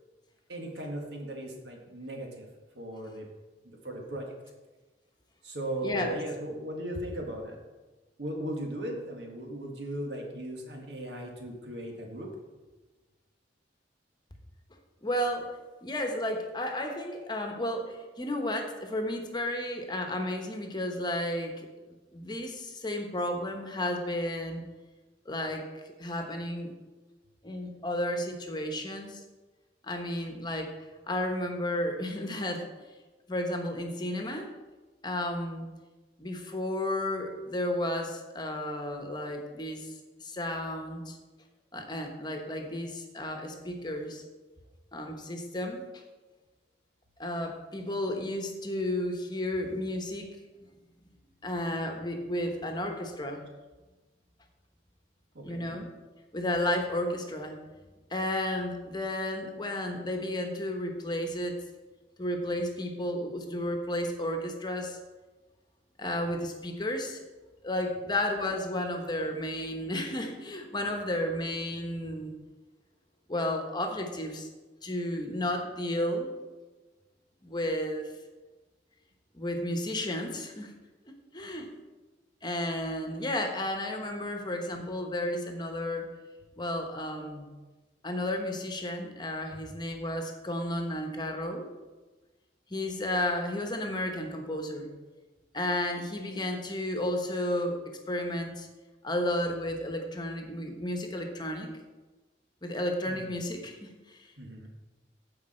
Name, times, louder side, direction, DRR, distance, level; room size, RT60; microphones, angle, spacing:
voice 1, 0.5-2.5 2.8-3.3 3.6-4.3 5.4-7.6 8.2-12.3 55.3-55.8 89.5-89.6 103.0-103.4 104.4-104.7, right 1 dB, 70° right, 0 dB, 1.9 m, -37 dB
voice 2, 5.8-6.2 15.0-15.5 15.8-21.7 22.1-24.6 25.2-25.7 26.0-26.7 27.4-29.2 29.8-30.7 31.1-32.7 33.3-34.5 35.0-35.7 36.2-39.9 40.2-41.2 41.7-44.2 44.9-46.0 47.2-50.4 51.4-53.4 55.4-55.9 56.3-57.6 58.1-61.6 62.2-65.0 66.0-67.2 67.6-72.3 73.3-74.5 74.8-76.3 77.4-78.0 79.3-80.7 81.3-81.7 82.4-86.1 86.6-87.5 88.0-91.6 92.7-94.9 95.5-97.8 98.1-98.7 99.0-101.8 102.6-104.2, left 1 dB, 25° left, 3 dB, 1.1 m, -32 dB
14.0 x 4.8 x 4.4 m, 1.2 s
head